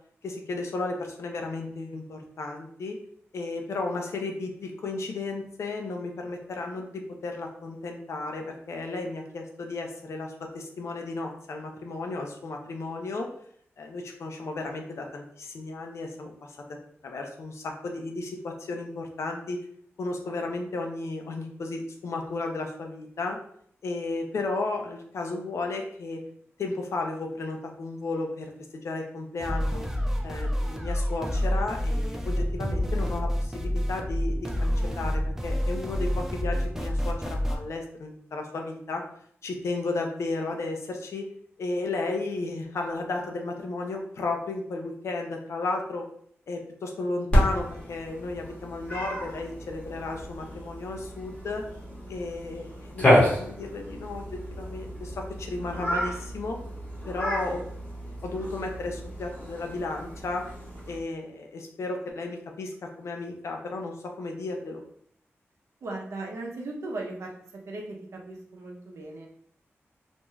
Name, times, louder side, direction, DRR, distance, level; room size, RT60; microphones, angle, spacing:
voice 1, 0.2-3.0 3.3-13.3 13.8-16.3 17.0-19.6 20.0-23.4 23.8-26.2 26.6-29.9 30.2-39.0 39.4-41.3 41.6-46.0 46.5-51.6 52.1-56.6 57.1-57.6 58.2-60.4 60.9-64.8, left 3 dB, 80° left, 2 dB, 0.5 m, -34 dB
sound 1, 29.4-37.6, equal, 10° right, 0.4 m, -28 dB
Cat, 47.3-61.0, equal, 30° left, 1.1 m, -30 dB
voice 2, 65.8-67.3 67.7-69.3, right 2 dB, 75° right, 0 dB, 0.7 m, -37 dB
2.5 x 2.3 x 3.0 m, 0.64 s
wide cardioid pair, 145°, 5 cm